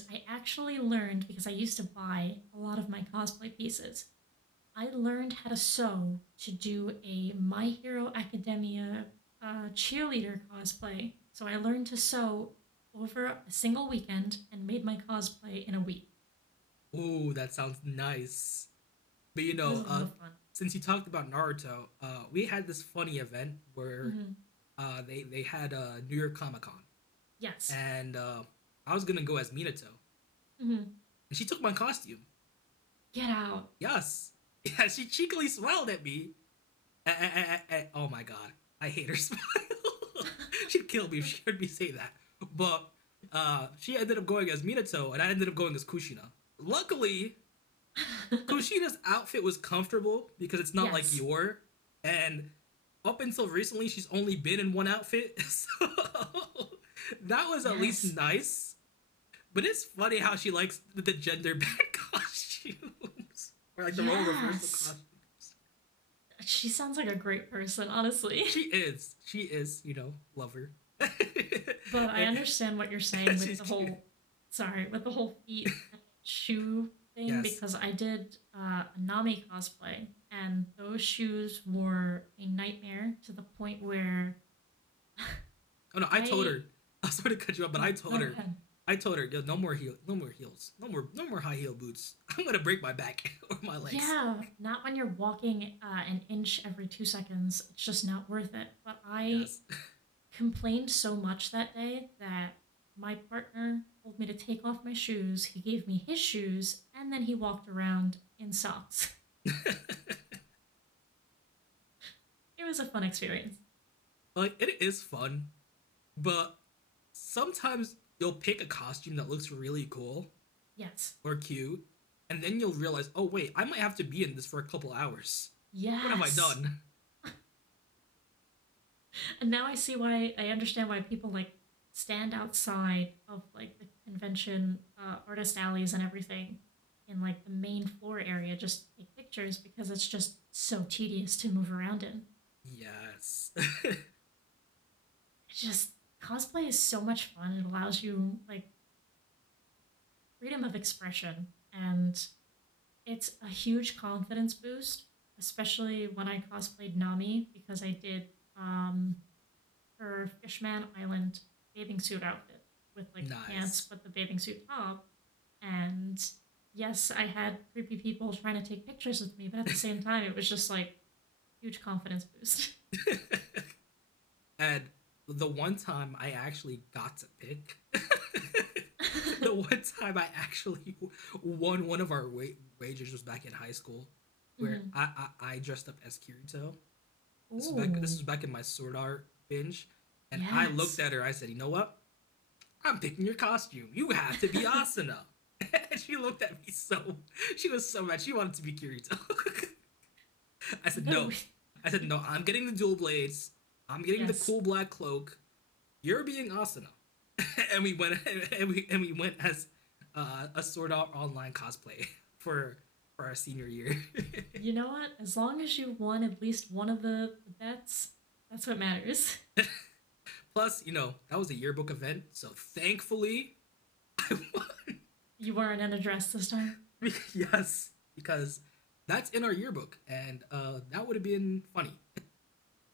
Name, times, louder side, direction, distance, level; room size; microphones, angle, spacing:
voice 1, 0.0-4.0 4.7-9.1 9.4-11.1 11.3-12.5 12.9-16.0 19.6-20.3 24.0-24.3 27.4-27.7 30.6-30.9 33.1-33.6 40.2-40.5 47.9-48.4 50.8-51.2 57.6-58.1 63.9-64.9 66.4-68.6 71.9-73.9 74.5-75.6 76.2-76.9 77.2-78.2 78.5-84.3 85.2-85.4 86.1-86.5 87.8-88.5 93.8-99.5 100.3-102.5 103.0-109.1 112.0-112.1 112.6-113.5 120.8-121.1 125.7-126.5 127.2-127.3 129.1-131.4 131.9-133.7 134.1-136.5 137.1-138.8 139.3-140.3 140.5-142.2 145.5-145.9 146.2-148.6 150.4-151.5 151.7-152.3 153.1-155.0 155.4-157.4 157.7-158.2 158.6-159.1 160.0-161.3 161.7-162.6 163.0-165.0 165.6-166.3 166.7-170.9 171.6-172.7 179.0-179.5 184.6-184.9 187.5-188.2 190.3-191.0 194.3-194.6 200.9-201.4 204.2-204.3 214.6-217.3 217.6-218.1 218.5-219.4 225.4-226.7, right 3 dB, 60° right, 1.0 m, -35 dB
voice 2, 16.9-18.6 19.4-20.1 20.6-24.1 24.8-26.8 27.7-28.5 28.9-30.0 31.3-32.2 33.8-34.3 34.6-36.3 37.1-38.5 38.8-40.3 40.5-42.1 42.4-42.8 43.3-46.3 46.6-47.3 48.5-51.6 52.0-52.5 53.0-56.7 57.0-58.7 59.5-63.5 63.8-64.6 64.8-65.0 65.4-65.5 68.5-68.9 69.2-70.7 71.0-72.4 73.1-73.9 75.6-75.9 77.3-77.4 85.9-86.6 87.0-88.3 88.9-94.0 99.3-99.9 109.4-110.4 114.4-115.5 116.2-116.5 117.2-117.9 118.2-120.3 121.2-121.8 122.3-125.5 126.0-126.8 142.6-144.1 163.2-163.6 169.7-169.9 172.9-173.7 174.6-174.9 175.3-177.6 177.9-178.9 179.4-182.5 182.8-184.1 184.6-186.8 187.6-189.2 189.5-189.8 190.3-191.9 192.8-195.2 195.6-199.7 200.6-201.3 201.8-203.5 203.9-205.4 206.0-206.9 207.4-209.6 210.1-212.8 213.2-214.6 219.6-219.9 220.3-223.5 224.2-225.0 226.6-226.7 227.0-227.9 228.2-228.6 229.1-232.2, left 6 dB, 55° left, 0.5 m, -34 dB
10.5 x 5.5 x 2.6 m
head